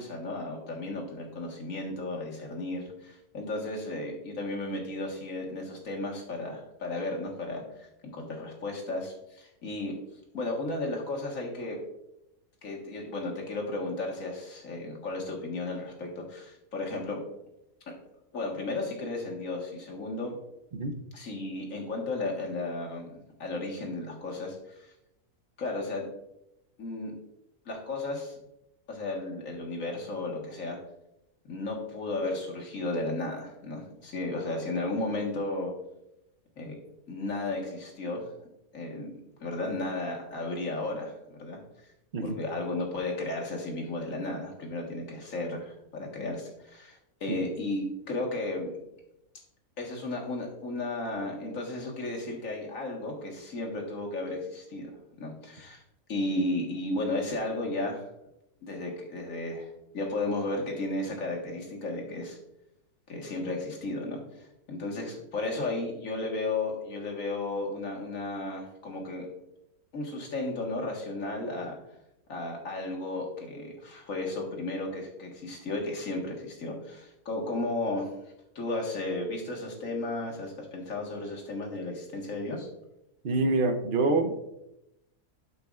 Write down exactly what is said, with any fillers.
¿no? A también obtener conocimiento, a discernir. Entonces, eh, yo también me he metido así en esos temas para, para ver, ¿no? Para encontrar respuestas. Y bueno, una de las cosas hay que, que bueno, te quiero preguntar si has, eh, cuál es tu opinión al respecto. Por ejemplo, bueno, primero, si crees en Dios, y segundo, uh-huh. si en cuanto a la, a la, al origen de las cosas, claro, o sea, las cosas, o sea, el, el universo o lo que sea, no pudo haber surgido de la nada, ¿no? Sí, o sea, si en algún momento eh, nada existió, eh, ¿verdad? Nada habría ahora, ¿verdad? Porque uh-huh. algo no puede crearse a sí mismo de la nada, primero tiene que ser para crearse. Eh, y creo que eso es una, una, una... Entonces eso quiere decir que hay algo que siempre tuvo que haber existido, ¿no? Y, y bueno, ese algo ya, desde, desde, ya podemos ver que tiene esa característica de que, es, que siempre ha existido, ¿no? Entonces, por eso ahí yo le veo, yo le veo una, una, como que un sustento, ¿no? Racional a, a algo que fue eso primero que, que existió y que siempre existió. ¿Cómo, cómo tú has eh, visto esos temas, has, has pensado sobre esos temas de la existencia de Dios? Y mira, yo...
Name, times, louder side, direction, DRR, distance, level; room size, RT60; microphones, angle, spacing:
voice 1, 0.0-9.9 10.3-11.8 12.6-17.2 17.9-18.0 18.3-20.3 21.1-24.9 25.6-26.1 26.8-27.1 27.7-28.4 28.9-30.8 31.5-35.7 36.6-36.8 37.1-38.3 38.7-39.1 39.4-41.6 42.2-48.7 49.8-54.9 55.2-55.8 56.1-58.0 58.6-62.4 63.1-69.3 69.9-71.8 72.3-78.1 78.6-82.7, left 2 dB, 60° left, -1 dB, 1.9 m, -34 dB
voice 2, 83.2-84.4, right 3 dB, 50° right, 6 dB, 0.7 m, -26 dB
12.5 x 5.2 x 2.4 m, 0.87 s
omnidirectional pair, 1.6 m